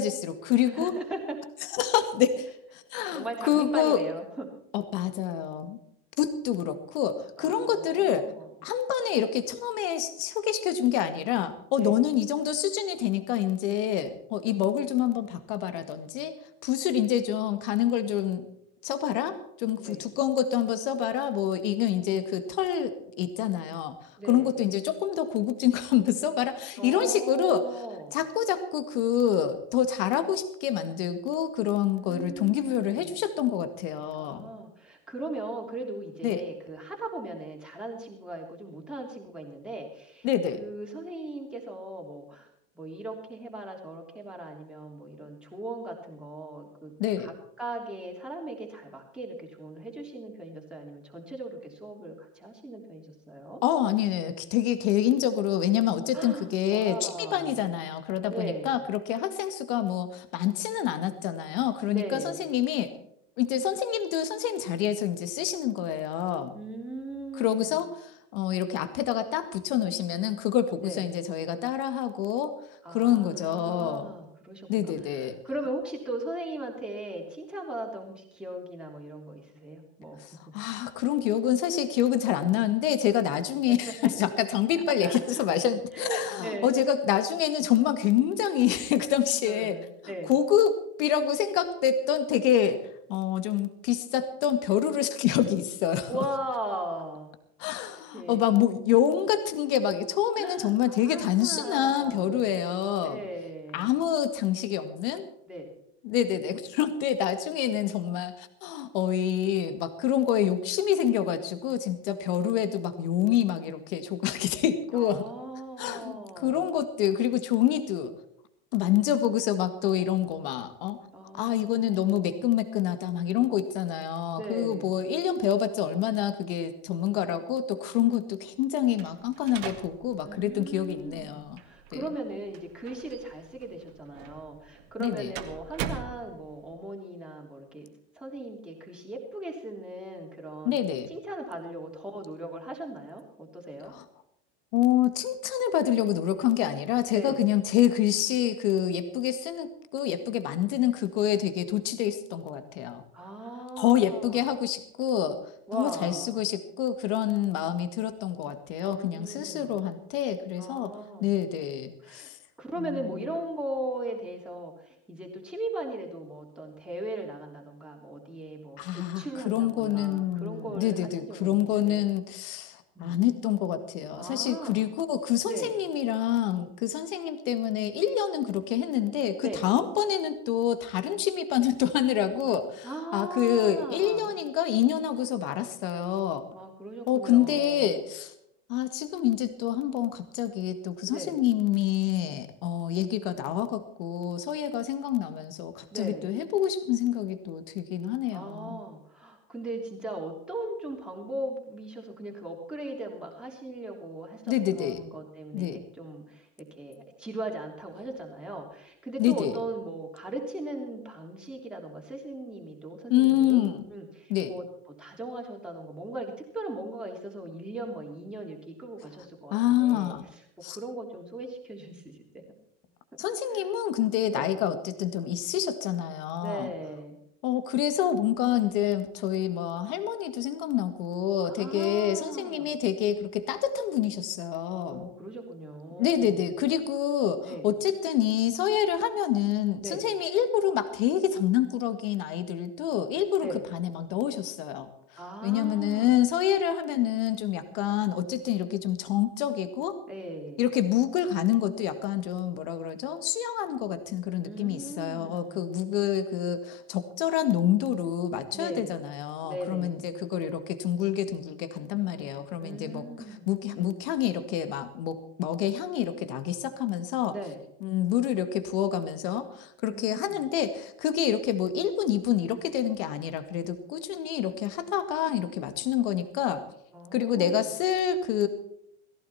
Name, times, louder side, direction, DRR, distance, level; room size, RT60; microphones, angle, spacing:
voice 1, 0.0-1.0 1.7-4.0 4.7-5.8 6.2-8.3 8.6-16.3 16.6-18.5 18.8-27.7 28.1-34.5 36.2-36.4 40.2-40.6 47.0-47.3 53.6-62.9 63.4-66.5 67.4-67.9 68.3-72.5 72.9-74.1 74.7-75.4 80.2-89.8 90.3-92.8 93.1-96.2 97.6-103.2 103.7-105.3 106.0-115.3 115.8-118.1 118.7-121.0 121.3-131.6 131.9-132.0 135.0-135.3 140.7-141.1 143.9-144.0 144.7-153.0 153.8-155.4 155.7-160.9 161.2-162.4 168.8-186.4 187.1-188.3 188.7-198.8 204.5-205.0 205.5-205.8 209.2-209.5 213.1-213.8 214.3-214.5 219.5-220.2 220.6-220.8 223.2-226.7 227.4-235.1 236.0-244.9 245.4-250.0 250.6-263.0 263.5-267.3 267.8-276.6 277.1-278.5, left 11 dB, 55° left, 10 dB, 2.0 m, -27 dB
voice 2, 0.7-1.4 3.1-4.5 7.4-8.5 11.8-11.9 19.8-20.1 24.2-24.5 26.8-28.2 32.0-33.1 34.1-40.3 40.6-42.5 42.7-46.9 47.2-53.6 56.1-57.6 58.3-58.8 61.9-62.4 66.5-67.8 70.8-71.0 72.8-80.2 82.2-82.5 83.7-83.9 85.0-85.2 85.9-86.8 89.4-90.3 96.1-97.3 98.1-98.4 100.4-102.4 103.0-103.9 105.5-105.7 114.9-116.6 121.1-122.3 124.3-124.9 130.2-137.9 138.1-140.8 141.1-143.9 147.1-147.4 153.1-154.4 155.7-156.4 158.8-159.7 160.6-161.4 162.0-162.3 162.6-172.0 172.9-173.2 174.2-174.8 175.4-175.8 179.4-179.7 182.8-184.4 186.5-187.9 191.1-191.3 195.9-196.3 198.3-213.6 213.9-214.6 215.0-220.4 220.7-222.4 223.5-223.6 224.3-224.5 226.4-227.2 231.4-232.8 234.9-236.5 237.5-237.7 239.8-240.0 243.4-243.6 245.2-246.2 250.1-250.6 254.4-255.7 258.5-258.9 259.4-260.0 262.6-263.5 267.3-267.6 269.9-270.4 276.9-277.7, right 1 dB, 5° right, -1 dB, 3.2 m, -38 dB
sound 1, 128.9-136.7, right 8 dB, 45° right, 1.9 m, -42 dB
18.5 x 16.0 x 4.3 m, 0.74 s
supercardioid pair, 180°, 32 cm